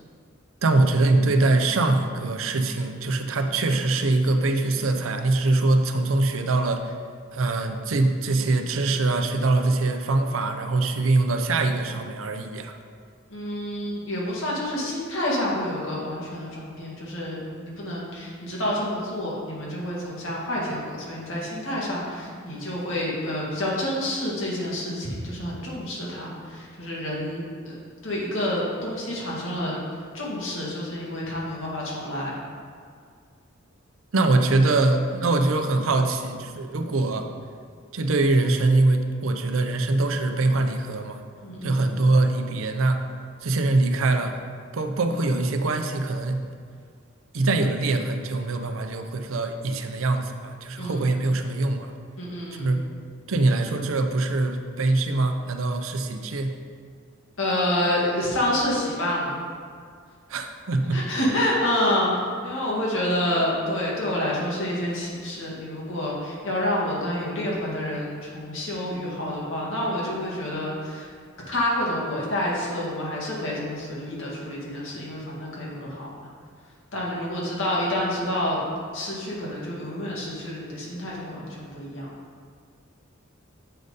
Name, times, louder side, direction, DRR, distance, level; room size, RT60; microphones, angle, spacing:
voice 1, 0.6-6.9 7.3-12.7 34.1-37.3 37.9-41.2 41.6-43.1 43.4-44.4 44.7-46.4 47.3-51.9 52.6-52.9 53.3-56.5 60.3-61.0, right 2 dB, 80° right, 6 dB, 0.6 m, -23 dB
voice 2, 13.3-27.7 28.0-29.8 30.1-32.4 36.8-36.9 41.4-41.9 50.8-51.1 52.2-52.8 57.4-59.4 60.9-71.1 71.5-76.3 76.9-78.6 78.9-82.1, left 1 dB, 75° left, -5 dB, 2.0 m, -28 dB
7.8 x 5.2 x 4.0 m, 2.1 s
head